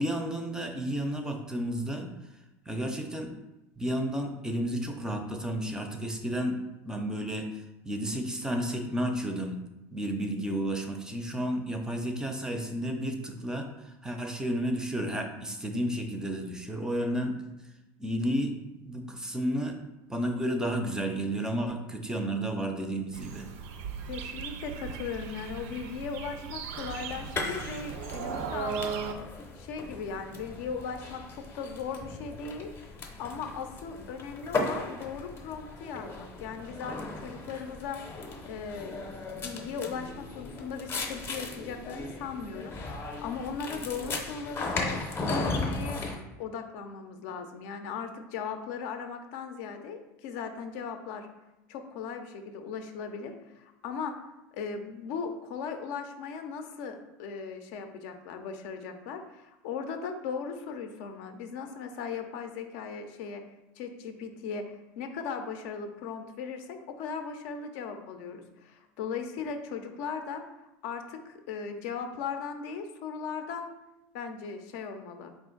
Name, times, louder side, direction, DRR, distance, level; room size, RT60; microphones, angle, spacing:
voice 1, 0.0-2.1 2.7-3.3 3.8-9.6 9.9-17.4 18.0-19.8 20.1-23.5, equal, 10° right, 4 dB, 0.4 m, -32 dB
Nature ambient, 23.1-29.1, right 6 dB, 75° right, 0.4 m, -37 dB
voice 2, 24.1-28.9 29.6-32.7 33.2-38.0 38.4-39.0 39.3-46.0 46.4-51.3 51.7-54.1 54.5-63.4 63.8-64.6 65.0-70.4 70.8-73.7 74.1-75.3, left 6 dB, 70° left, 6 dB, 0.5 m, -38 dB
sound 1, 26.7-46.2, left 3 dB, 30° left, 0.6 m, -37 dB
4.4 x 2.5 x 3.8 m, 0.95 s
supercardioid pair, 120°, 8 cm